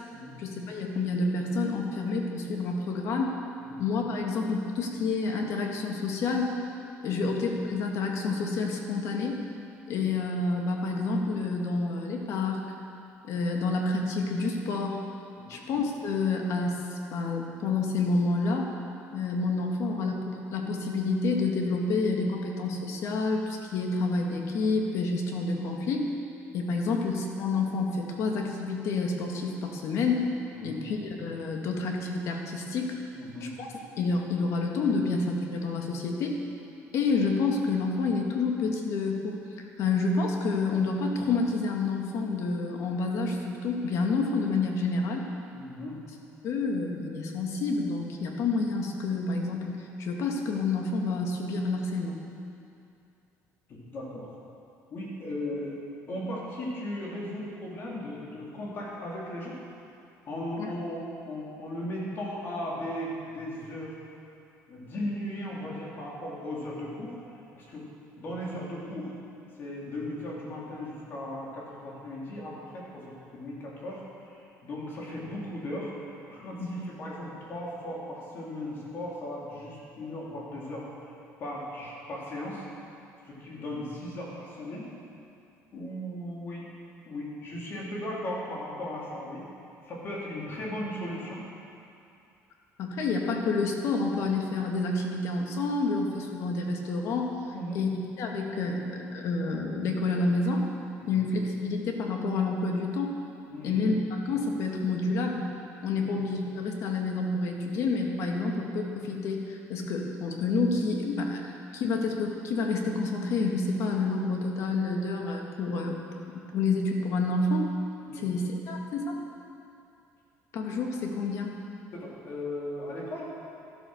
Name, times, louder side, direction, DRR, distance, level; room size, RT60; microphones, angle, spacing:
voice 1, 0.4-3.4 3.8-6.5 7.0-9.4 9.9-12.6 13.2-15.0 15.5-16.8 17.1-18.7 19.1-26.1 26.5-30.3 30.6-33.0 33.4-33.7 34.0-36.3 36.9-39.4 39.8-45.2 46.4-52.2 60.6-60.7 76.6-76.7 92.8-97.4 97.7-100.7 101.1-103.1 103.6-103.9 104.3-105.5 105.8-116.0 116.5-117.7 118.2-119.2 120.5-121.6, left 3 dB, 60° left, 1 dB, 1.9 m, -29 dB
voice 2, 33.1-33.5 45.5-46.0 53.7-54.3 54.9-55.8 56.1-59.6 60.3-63.9 64.7-67.9 68.2-69.1 69.6-74.0 74.4-75.9 76.3-80.9 81.4-82.7 83.3-84.9 85.7-86.6 87.1-89.4 89.8-91.4 97.5-97.8 101.0-101.2 103.5-103.8 105.9-106.1 118.1-118.3 121.9-123.3, left 1 dB, 40° left, -5 dB, 3.9 m, -37 dB
13.0 x 12.0 x 6.7 m, 2.6 s
cardioid pair, 155°, 6 cm